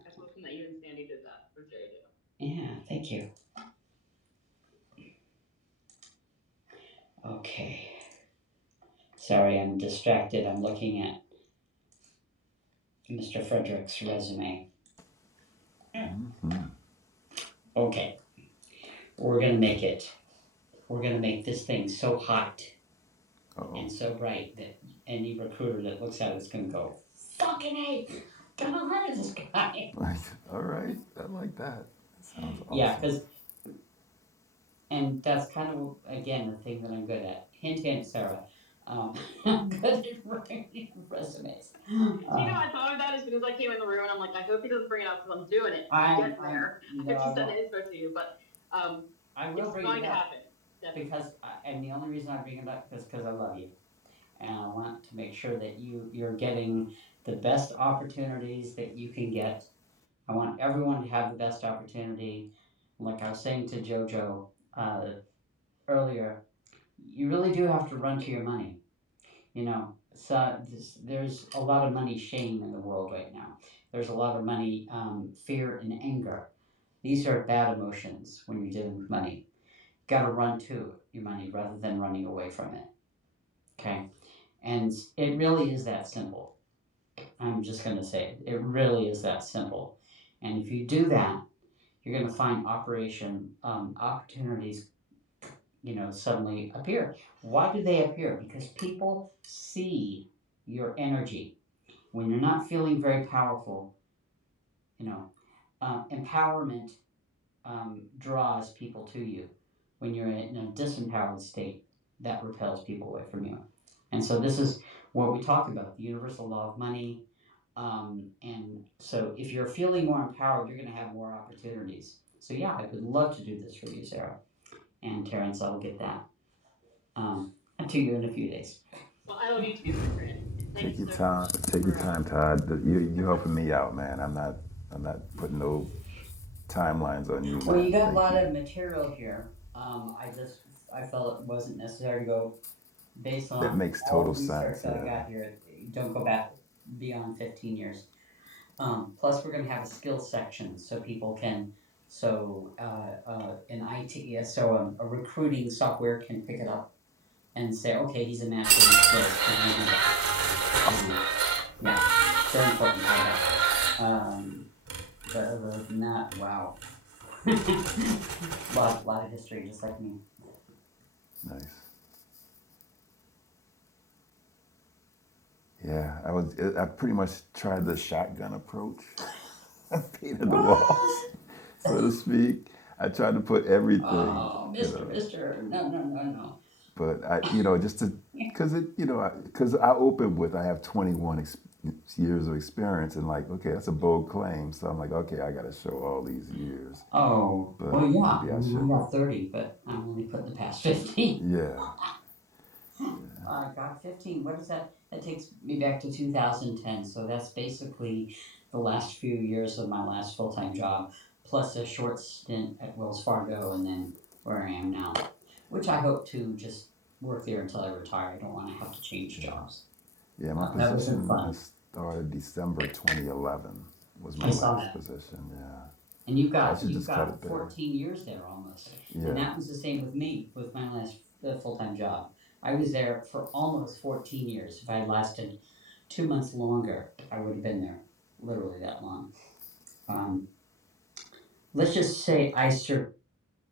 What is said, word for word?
That's something that you and Sandy did that for J J. Yeah, thank you. Okay. Sorry, I'm distracted. I'm looking at Mister Frederick's resume. Mm-hmm. Okay. We're going to make it. We're going to make this thing so hot Uh-oh. and so bright that any recruiter that looks at it is going to go, fucking A, come on, where is this guy? All right. I like that. That sounds awesome. Yeah, because, and that's kind of, again, the thing that I'm good at. Hint, hint, Sarah. Um, I'm good at writing resumes. Uh, you know, I thought of that as soon as I came in the room, and I'm like, I hope he doesn't bring it up because I'm doing it. I get there. No, I just said it is to you, but um, I will it's bring going it up to happen. Definitely. Because, I, and the only reason I bring it up is because I love you, and I want to make sure that you you're getting the best opportunities that you can get. I want everyone to have the best opportunity. Like I was saying to JoJo uh, earlier, you really do have to run to your money. You know, so this, there's a lot of money shame in the world right now. There's a lot of money um, fear and anger. These are bad emotions when you're dealing with money. You got to run to your money rather than running away from it. Okay? And it really is that simple. I'm just going to say it. It really is that simple. And if you do that, you're going to find operation um, opportunities you know, suddenly appear. Why do they appear? Because people see your energy. When you're not feeling very powerful, you know, uh, empowerment um, draws people to you. When you're in a disempowered state, that repels people away from you. And so this is what we talk about, the universal law of money. Um, and so if you're feeling more empowered, you're going to have more opportunities. So yeah, I would love to do this for you, Sarah. And Terrence, I'll get that um, to you in a few days. Well, I will need to do it. Take your time. Take your time, Todd. You you helping me out, man. I'm not I'm not putting no timelines on you. Well, you got Thank a lot you. of material here. Um, I just I felt it wasn't necessary to go based on that makes total sense. That yeah. I got here. Don't go back beyond fifteen years. Um, plus, we're going to have a skills section so people can. So uh, uh, an I T, so a, a recruiting software can pick it up and say, okay, he's a master in skills. Um, yeah, very important. Um, but other than that, wow. lot, lot of history, just like me. Nice. Yeah, I was. I pretty much tried the shotgun approach. I painted the walls. So to speak, I tried to put everything. Oh, Mister You know. Mister No, no, no, no. But I, you know, just to, because it, you know, because I, I opened with I have twenty-one ex- years of experience, and like, okay, that's a bold claim. So I'm like, okay, I got to show all these years. Oh, but well, yeah, maybe I should. You got thirty, but I'm only putting the past fifteen. Yeah. yeah. I got fifteen. What is that? That takes me back to two thousand ten. So that's basically the last few years of my last full-time job. Plus a short stint at Wells Fargo, and then where I am now, which I hope to just work there until I retire. I don't want to have to change jobs. Yeah, my uh, position started December twenty eleven was my last that. position. Yeah. And you've got you've got fourteen years there almost, yeah. And that was the same with me with my last uh, full-time job. I was there for almost fourteen years. If I had lasted two months longer, I would have been there literally that long. Um, Let's just say I sur-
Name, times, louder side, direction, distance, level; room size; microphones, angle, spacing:
voice 1, 0.2-2.0 42.4-48.3 48.7-49.0 49.8-50.4 50.8-51.1 129.3-131.3 131.8-132.1, left 3 dB, 65° left, 3.7 m, -33 dB
voice 2, 2.4-3.2 3.6-3.7 6.8-6.9 7.2-8.1 9.2-11.1 13.1-14.6 15.9-16.1 17.3-17.4 17.7-18.1 18.7-20.1 20.9-22.7 23.7-24.7 25.1-26.9 27.3-29.8 30.9-31.0 32.3-33.2 33.6-33.7 34.9-37.4 37.6-38.4 38.9-41.5 41.8-42.5 45.9-46.6 46.9-47.5 49.4-50.1 50.9-53.7 54.4-59.5 60.3-62.4 63.0-64.4 64.8-65.1 65.9-66.3 67.0-68.7 69.3-69.9 70.2-76.4 77.0-79.4 80.1-82.8 83.8-86.4 87.4-89.8 90.4-91.3 92.1-94.8 95.4-95.5 95.8-99.2 99.4-100.2 100.7-101.5 102.1-103.8 105.0-105.2 105.8-106.8 107.6-109.4 110.0-111.7 112.2-113.6 114.1-117.1 117.8-122.1 122.5-124.3 125.0-126.2 127.2-127.4 127.8-129.0 129.6-129.9 136.1-136.2 137.4-139.4 139.7-140.5 140.9-142.5 143.2-146.4 146.9-148.0 148.4-151.6 152.1-156.8 157.5-160.0 160.4-161.2 161.8-162.0 162.5-164.6 165.3-166.7 167.2-170.1 170.4-170.5 179.2-179.5 180.4-181.2 181.8-182.0 184.0-186.5 187.4-187.6 188.3-188.4 197.1-201.3 201.8-202.1 203.0-203.1 203.4-204.8 205.1-205.3 205.6-214.1 214.4-215.2 215.7-216.8 217.2-219.8 220.5-221.5 223.1-223.2 224.4-224.9 226.3-228.9 229.2-231.1 231.4-232.2 232.6-235.5 235.8-237.0 237.3-237.9 238.4-239.5 240.1-240.4 241.7-243.0, equal, 35° right, 6.0 m, -31 dB
voice 3, 16.0-16.7 23.6-23.9 30.0-31.9 32.3-32.8 130.8-134.6 134.9-135.9 136.7-138.4 143.6-145.2 160.8-161.2 171.4-171.8 175.8-179.6 179.9-180.8 181.6-184.5 184.8-185.1 187.0-188.2 188.5-191.6 191.8-197.0 197.8-198.9 201.4-201.9 219.4-219.6 220.4-221.5 221.9-223.9 224.2-224.7 225.1-225.9 226.6-227.7 229.1-229.5, left 1 dB, 15° left, 1.1 m, -30 dB
Explosion, 129.8-139.8, equal, 40° left, 5.2 m, -41 dB
sound 1, 158.6-164.0 164.9-165.4 165.7-165.9 166.3-166.4 166.8-166.9 167.3-168.9, right 7 dB, 85° right, 3.1 m, -25 dB
17.0 x 12.0 x 2.3 m
head